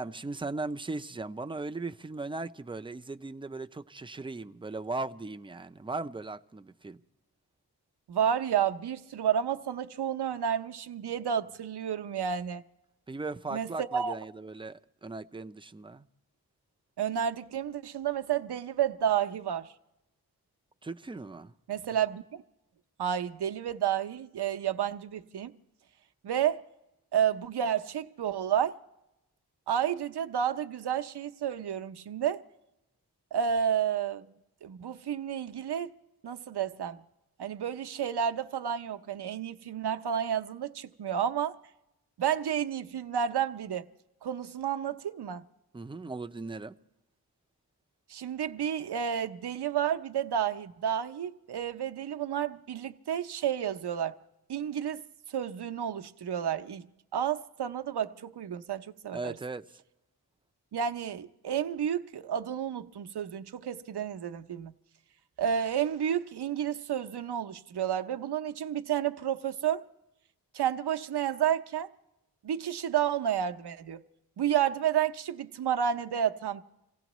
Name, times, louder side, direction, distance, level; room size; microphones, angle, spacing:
voice 1, 0.0-7.0 13.1-16.1 20.8-21.5 45.7-46.8 59.1-59.8, right 3 dB, 15° right, 0.5 m, -38 dB
voice 2, 8.1-12.6 13.5-14.2 17.0-19.7 21.7-22.4 23.0-25.5 26.2-26.6 27.1-28.8 29.7-32.4 33.3-34.3 34.6-35.9 36.2-37.0 37.4-41.6 42.2-43.9 44.2-45.4 48.1-54.1 54.5-56.9 57.1-59.4 60.7-64.7 65.4-69.8 70.5-71.9 72.4-74.0 74.4-76.6, right 9 dB, 80° right, 0.7 m, -31 dB
27.0 x 16.5 x 3.0 m
wide cardioid pair, 80°, 39 cm